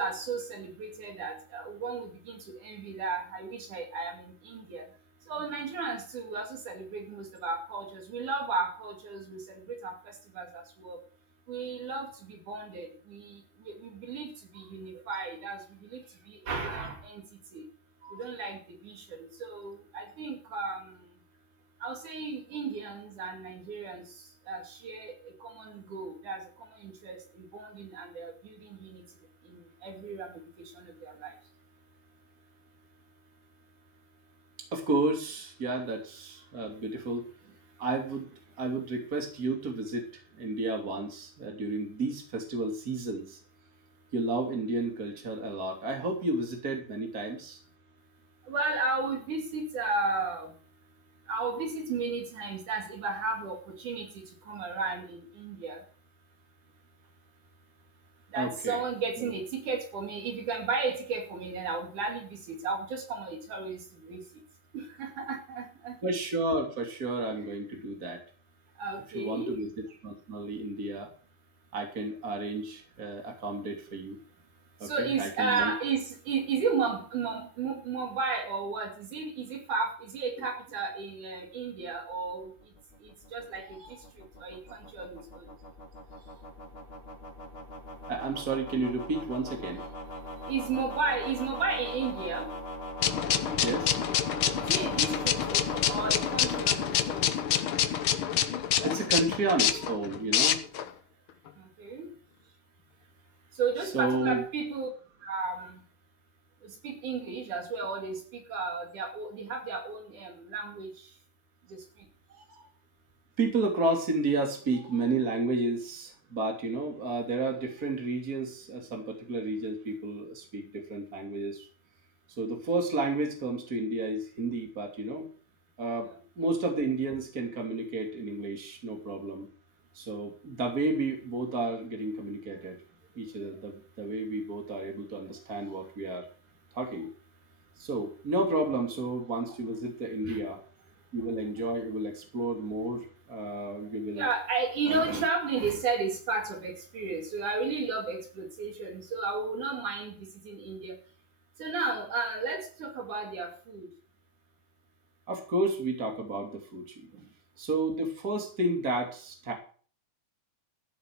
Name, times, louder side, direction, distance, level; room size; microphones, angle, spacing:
voice 1, 0.0-4.8 5.3-10.0 10.3-11.0 11.5-16.0 16.3-17.2 17.5-17.6 18.1-18.6 18.8-21.0 21.8-24.0 24.5-25.1 25.4-26.4 26.8-29.0 29.5-31.3 48.5-50.5 51.3-55.8 58.3-64.2 64.7-66.0 68.8-69.6 74.8-82.5 83.0-83.7 84.4-85.5 90.5-92.5 94.6-97.4 101.8-102.1 103.6-104.9 105.2-105.8 106.6-108.2 108.5-110.9 111.7-111.8 126.0-126.2 140.2-140.4 144.1-150.2 150.4-151.0 151.6-153.9, right 4 dB, 70° right, 4.0 m, -34 dB
voice 2, 34.7-37.3 37.8-38.3 38.6-43.4 44.1-47.6 58.3-58.8 59.2-59.3 66.0-68.2 69.1-71.1 71.7-74.2 74.8-75.7 80.4-80.5 83.8-83.9 88.1-89.9 93.6-94.0 97.7-97.8 98.8-100.6 103.9-104.4 112.5-112.6 113.4-121.7 122.4-125.3 125.8-129.5 129.9-132.8 133.1-136.2 136.7-137.1 137.8-140.6 141.1-144.3 144.9-145.0 155.3-157.1 157.6-159.5, right 2 dB, 30° right, 3.1 m, -32 dB
sound 1, 82.0-98.1, left 1 dB, 20° left, 1.9 m, -42 dB
sound 2, 93.0-100.9, left 10 dB, 75° left, 1.2 m, -27 dB
14.5 x 7.7 x 6.6 m
omnidirectional pair, 3.7 m